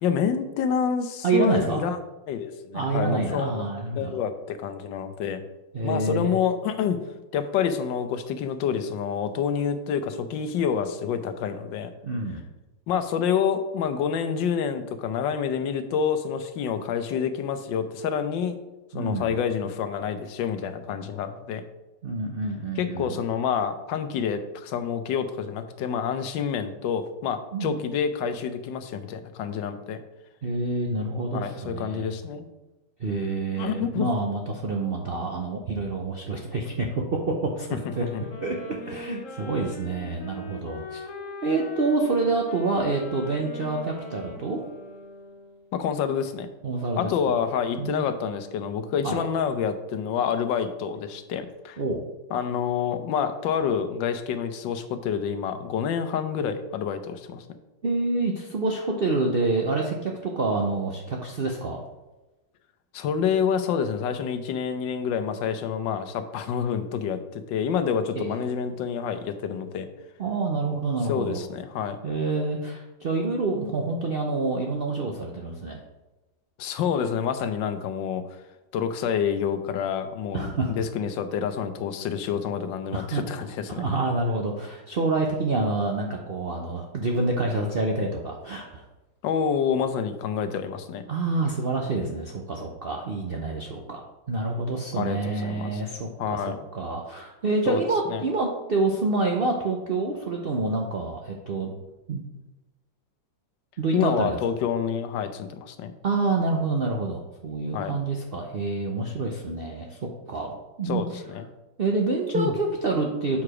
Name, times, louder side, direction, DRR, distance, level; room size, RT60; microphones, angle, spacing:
voice 1, 0.0-2.0 2.3-3.7 4.0-5.4 5.8-7.0 7.3-11.9 12.9-18.5 18.9-21.6 22.8-30.0 31.3-32.5 33.6-34.1 37.7-37.8 38.1-38.2 45.7-46.5 47.0-51.8 52.3-57.4 62.9-69.9 71.1-72.0 76.6-78.2 78.7-83.8 89.2-91.0 95.0-95.8 96.2-96.7 97.7-97.8 98.1-98.2 103.9-105.9 107.7-107.9 110.9-111.5 112.3-112.5, left 7 dB, 80° left, 9 dB, 1.4 m, -28 dB
voice 2, 1.2-1.8 2.7-4.2 5.7-6.3 12.0-12.4 18.9-19.4 22.0-23.2 27.5-27.8 30.4-32.1 33.0-38.1 38.4-41.0 41.4-44.6 46.6-47.4 47.8-48.1 49.0-49.2 51.8-52.0 57.8-61.8 68.2-68.4 70.2-71.4 72.0-75.8 80.3-80.7 82.9-83.2 83.7-88.8 91.1-94.0 94.3-101.7 102.1-102.2 103.8-104.4 106.0-110.5 110.8-111.0 111.8-113.4, right 3 dB, 60° right, 0 dB, 0.5 m, -27 dB
sound 1, 37.8-45.8, left 3 dB, 60° left, 0.9 m, -41 dB
7.0 x 4.8 x 4.8 m, 1.1 s
omnidirectional pair, 2.0 m